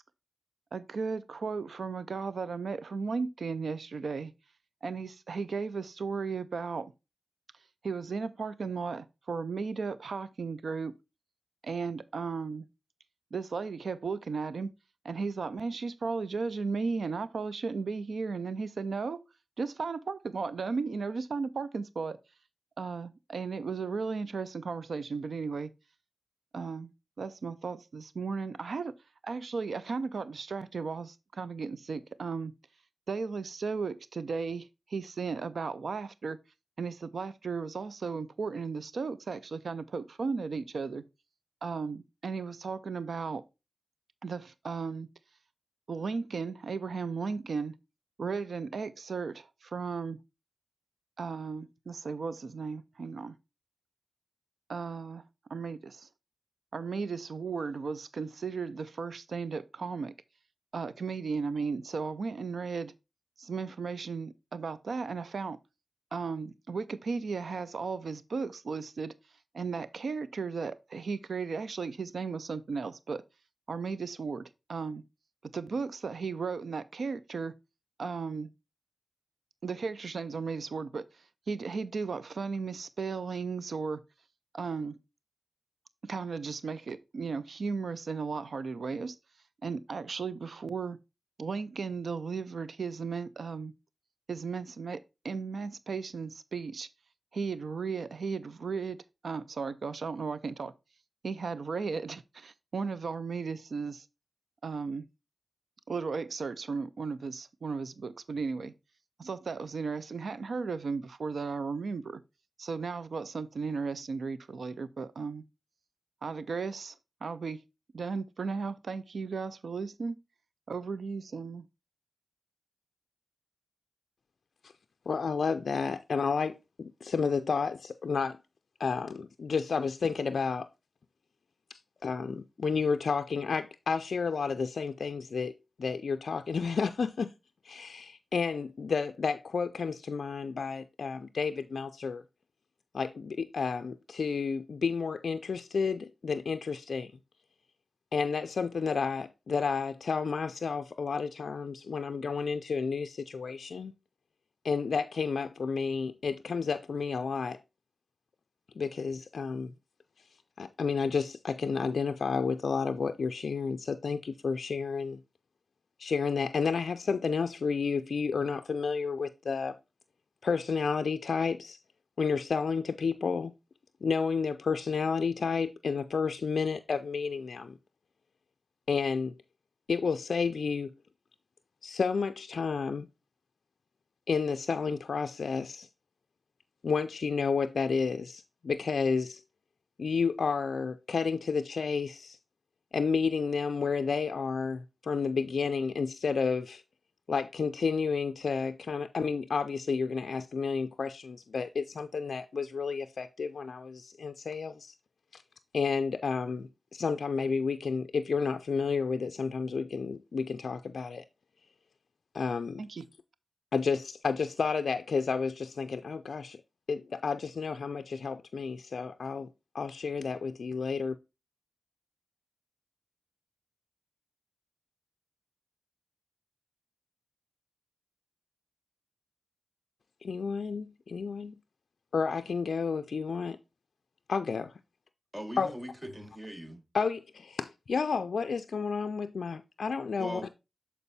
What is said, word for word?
a good quote from a guy that I met from LinkedIn yesterday. And he's, he gave a story about he was in a parking lot for a meetup hiking group, and um, this lady kept looking at him, and he's like, man, she's probably judging me, and I probably shouldn't be here. And then he said, no, just find a parking lot, dummy. You know, just find a parking spot. Uh, and it was a really interesting conversation. But anyway, um, that's my thoughts this morning. I had actually, I kind of got distracted while I was kind of getting sick. Um, Daily Stoics today, he sent about laughter, and he said laughter was also important, and the Stoics actually kind of poked fun at each other. Um, and he was talking about the um, Lincoln, Abraham Lincoln, read an excerpt from, um, let's see, what's his name? Hang on. Uh, Armitage. Armitage Ward was considered the first stand-up comic, uh, comedian. I mean, so I went and read some information about that, and I found um, Wikipedia has all of his books listed, and that character that he created, actually his name was something else, but Armitage Ward. Um, but the books that he wrote and that character, um, the character's name's Armitage Ward, but he'd, he'd do like funny misspellings or um, kind of just make it, you know, humorous in a lighthearted way. It was, and actually, before Lincoln delivered his um his emancipa- emancipation speech, he had read he had read. Uh, sorry, gosh, I don't know why I can't talk. He had read one of Armitage's um little excerpts from one of his one of his books. But anyway, I thought that was interesting. I hadn't heard of him before that I remember. So now I've got something interesting to read for later. But um. I digress. I'll be done for now. Thank you guys for listening. Over to you, Summer. Well, I love that. And I like some of the thoughts. Not um, just, I was thinking about um, when you were talking, I, I share a lot of the same things that, that you're talking about. And the that quote comes to mind by um, David Meltzer, like be- um, to be more interested than interesting. And that's something that I that I tell myself a lot of times when I'm going into a new situation. And that came up for me. It comes up for me a lot because um, I, I mean I just I can identify with a lot of what you're sharing. So thank you for sharing sharing that. And then I have something else for you if you are not familiar with the personality types. When you're selling to people, knowing their personality type in the first minute of meeting them. And it will save you so much time in the selling process once you know what that is, because you are cutting to the chase and meeting them where they are from the beginning instead of like continuing to kind of, I mean, obviously you're going to ask a million questions, but it's something that was really effective when I was in sales. And um, sometime maybe we can, if you're not familiar with it, sometimes we can we can talk about it. Um, Thank you. I just I just thought of that because I was just thinking, oh gosh, it, I just know how much it helped me. So I'll I'll share that with you later. Anyone? Anyone? Or I can go if you want. I'll go. Oh, we Oh, we couldn't hear you. oh, y- y'all, what is going on with my? I don't know Well, what.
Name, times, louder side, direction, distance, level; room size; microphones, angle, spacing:
voice 1, 0.7-4.3 4.8-6.9 7.8-10.9 11.6-12.7 13.3-14.7 15.0-19.2 19.6-22.2 22.8-25.7 26.5-26.9 27.2-28.9 29.2-32.5 33.1-36.4 36.8-41.0 41.6-43.4 44.2-45.1 45.9-47.7 48.2-50.2 51.2-53.3 54.7-55.2 55.5-56.1 56.7-60.1 60.7-62.9 63.4-65.6 66.1-69.1 69.5-73.2 73.7-75.0 75.4-77.5 78.0-78.5 79.6-81.1 81.5-84.0 84.5-85.0 86.1-89.2 89.6-91.0 91.4-93.7 94.3-95.0 95.2-96.9 97.3-99.0 99.2-100.7 101.2-104.0 104.6-105.1 105.9-108.7 109.2-112.2 112.6-115.4 116.2-116.9 117.2-117.6 117.9-120.2 120.7-121.6 212.8-213.0, right 5 dB, 85° right, 0.5 m, -35 dB
voice 2, 125.1-128.4 128.8-130.7 132.0-135.5 135.8-137.3 137.6-142.2 142.9-147.1 148.1-153.9 154.6-157.6 158.8-159.7 160.6-165.2 166.0-169.7 170.4-171.8 172.2-173.5 174.0-177.8 178.9-179.4 179.9-180.9 181.8-183.1 184.3-185.9 186.8-189.4 190.0-192.4 192.9-196.8 197.3-204.9 205.3-205.4 205.7-211.2 212.3-212.8 213.7-216.6 216.9-219.5 219.7-221.2 230.2-231.6 232.1-233.6 234.3-234.8 235.6-235.7 236.9-240.5, left 5 dB, 90° left, 0.3 m, -31 dB
voice 3, 235.3-236.8 240.1-240.5, equal, 20° right, 1.7 m, -40 dB
7.1 x 4.2 x 4.0 m
cardioid pair, 40°, 0 cm